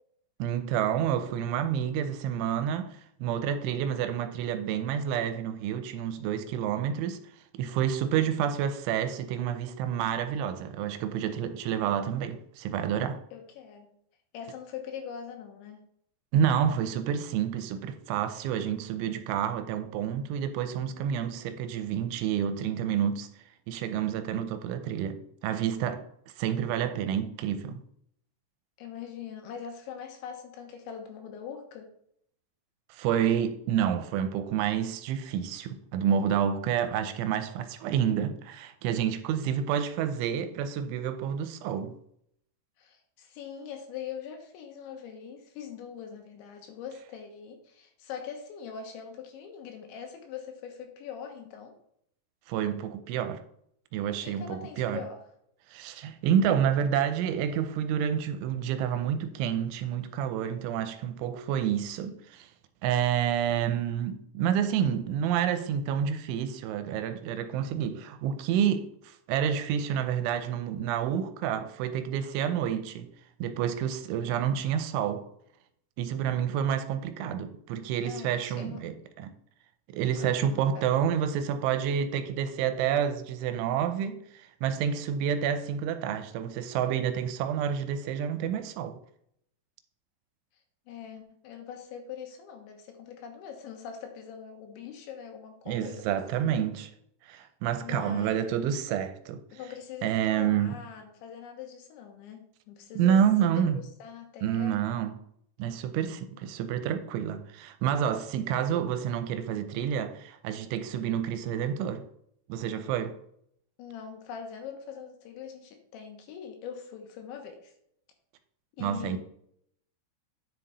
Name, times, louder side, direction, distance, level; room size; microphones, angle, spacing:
voice 1, 0.4-7.2 7.5-13.2 16.3-23.3 23.7-25.2 25.4-26.1 26.4-27.8 32.9-41.9 52.5-53.4 53.9-55.0 55.7-62.5 62.8-73.1 73.4-75.3 76.0-79.4 79.9-89.0 95.7-96.9 97.3-99.4 100.0-100.8 103.0-103.8 104.4-105.2 105.6-112.1 112.5-113.2 118.8-119.2, right 9 dB, 85° right, 3.0 m, -29 dB
voice 2, 8.1-8.5 13.3-13.9 14.3-15.8 28.8-31.9 42.8-51.8 54.2-55.2 78.0-78.8 80.2-80.9 90.9-96.7 97.3-97.5 97.8-98.4 99.5-105.0 113.8-117.7 118.8-119.2, left 7 dB, 80° left, 3.4 m, -42 dB
10.0 x 6.0 x 4.0 m
omnidirectional pair, 5.5 m